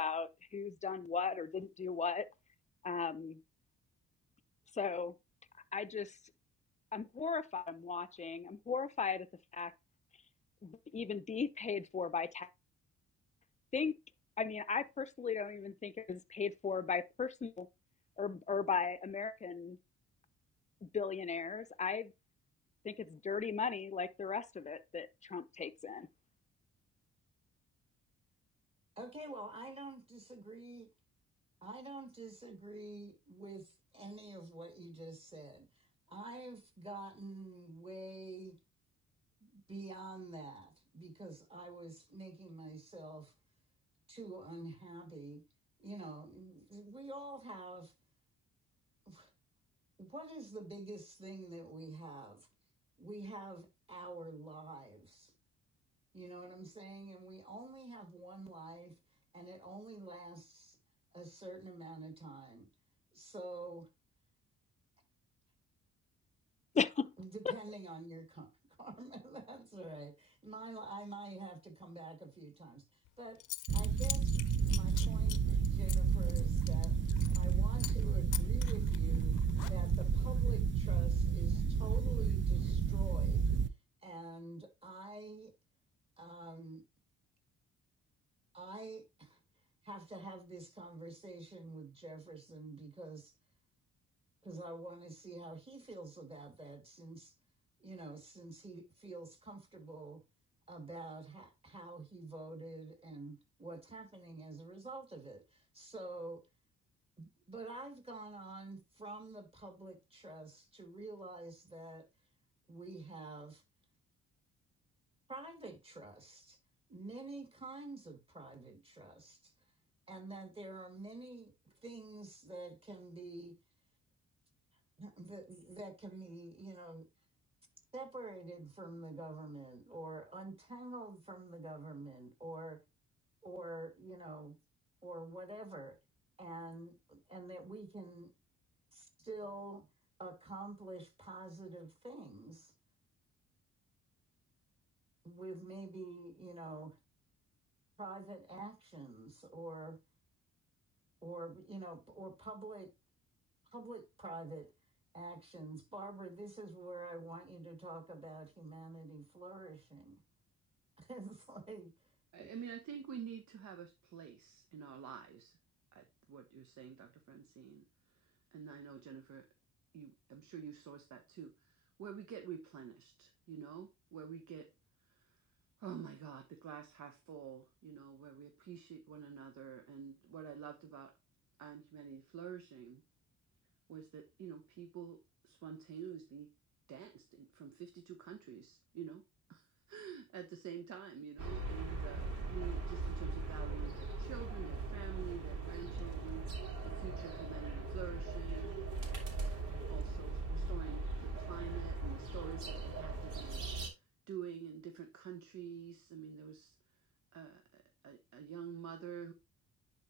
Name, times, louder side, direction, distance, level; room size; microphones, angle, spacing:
voice 1, 0.0-2.2 2.8-3.4 4.8-5.1 5.7-6.2 6.9-9.3 9.5-9.7 10.6-12.5 13.7-13.9 14.4-17.7 18.2-19.8 20.8-22.1 22.8-26.1 66.7-67.1, left 5 dB, 25° left, 0.6 m, -37 dB
voice 2, 29.0-30.9 31.6-38.6 39.4-43.3 44.1-45.4 45.8-47.9 49.1-49.3 50.0-52.5 53.0-55.3 56.1-59.0 59.3-60.8 61.1-62.7 63.1-63.9 67.2-68.5 68.8-72.8 73.2-73.4 73.7-79.4 79.6-83.5 84.0-85.5 86.2-86.8 88.5-89.4 89.8-93.3 94.4-97.3 97.8-100.2 100.7-106.4 107.2-112.1 112.7-113.6 115.3-116.6 116.9-119.5 120.1-123.5 125.0-127.1 127.9-132.8 133.4-134.6 135.0-136.0 136.4-138.3 138.9-139.9 140.2-142.7 145.2-147.0 148.0-150.0 151.2-152.9 153.7-154.7 155.1-160.2 161.0-161.9 162.4-162.5, right 2 dB, 20° right, 2.9 m, -48 dB
Zipper (clothing) / Coin (dropping), 73.0-73.1 73.4-77.5 77.8-78.0 78.3-80.1, left 16 dB, 85° left, 0.6 m, -43 dB
sound 1, 73.7-83.7, right 6 dB, 40° right, 0.8 m, -31 dB
voice 3, 162.3-165.5 165.9-167.8 168.2-169.4 169.9-174.7 175.2-175.3 175.8-181.1 181.6-183.0 183.9-186.5 186.9-189.2 189.5-198.7 199.5-203.6 204.3-206.7 207.3-209.3, right 8 dB, 65° right, 1.1 m, -48 dB
sound 2, 191.4-203.9, right 3 dB, 85° right, 3.0 m, -39 dB
10.5 x 4.2 x 3.3 m
cardioid pair, 90°, 30 cm